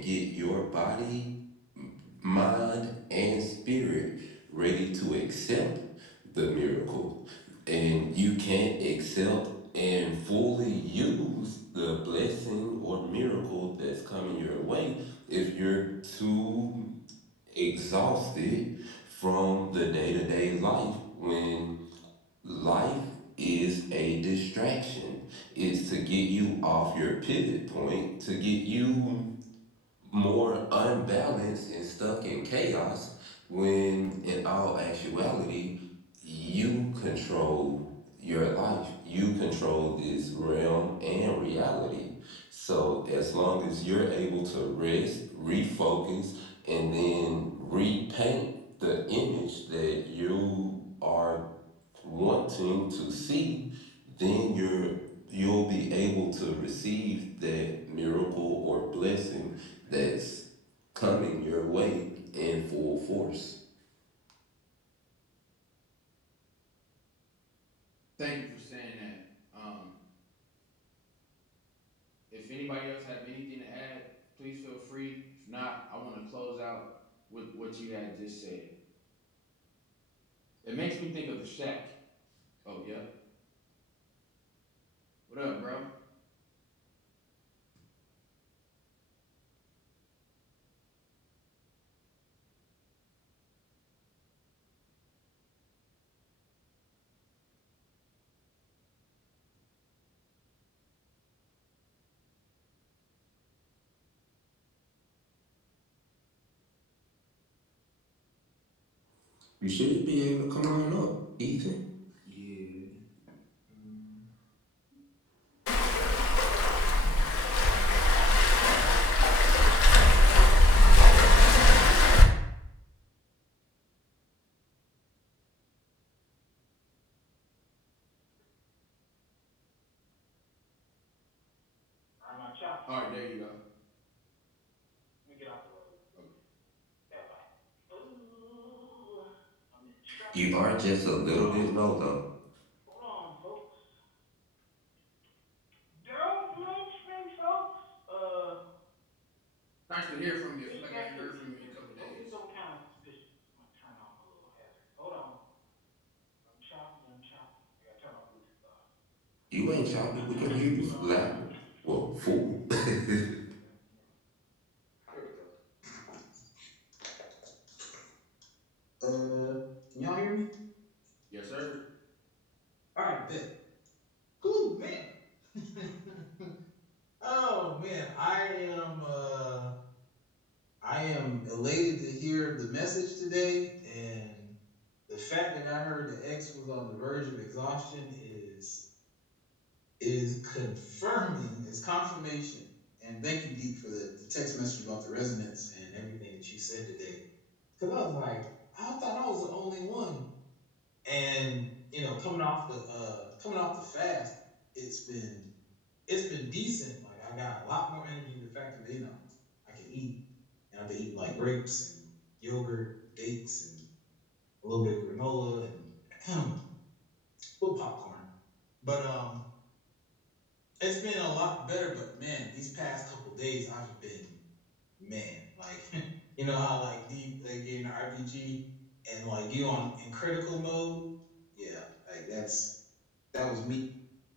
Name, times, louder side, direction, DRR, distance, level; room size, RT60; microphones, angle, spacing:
voice 1, 0.0-1.3 1.8-7.4 7.7-9.4 9.7-16.8 17.5-21.7 22.4-23.1 23.4-29.3 30.1-35.7 36.2-37.8 38.2-48.5 48.8-50.8 51.0-51.4 52.0-54.9 55.3-60.4 60.9-63.5 109.6-111.1 111.4-111.8 117.0-117.1 140.1-142.2 159.5-161.5 161.8-163.4, right 1 dB, 90° right, -1 dB, 0.6 m, -30 dB
voice 2, 68.2-69.2 69.5-69.9 72.3-74.0 74.4-75.2 75.4-76.8 77.3-78.7 80.6-81.8 82.6-83.0 85.3-85.8 112.2-113.0 113.3-113.4 113.7-114.3 114.9-115.0 132.9-133.5 136.2-136.3 149.9-152.4 171.3-171.8, equal, 15° right, -9 dB, 0.4 m, -41 dB
Waves surf, 115.7-122.2, left 1 dB, 70° left, 0.3 m, -20 dB
voice 3, 132.2-132.7 135.3-135.9 137.1-137.4 137.9-139.3 139.7-140.7 141.3-141.7 142.9-143.6 146.0-147.6 148.1-148.6 150.7-152.8 153.0-153.2 153.8-154.7 155.0-155.3 156.6-157.4 157.8-158.4 158.6-158.8 160.1-161.3 165.1-165.5 165.9-166.2 166.6-166.7 167.0-167.1 167.7-168.0 169.0-169.6 169.9-170.4 173.0-173.4 174.4-175.1 175.5-176.5 177.2-179.7 180.8-184.5 185.1-188.8 190.0-192.7 193.0-197.2 197.8-198.4 198.7-200.2 201.0-201.6 201.9-204.3 204.7-205.4 206.1-209.2 209.6-210.1 210.7-212.1 212.4-213.8 214.6-215.9 216.2-216.6 217.6-218.2 218.8-219.4 220.8-224.4 225.0-226.0 226.4-228.6 229.0-231.0 231.6-232.7 233.3-233.8, left 2 dB, 35° left, -5 dB, 0.7 m, -36 dB
2.3 x 2.1 x 2.8 m, 0.80 s
head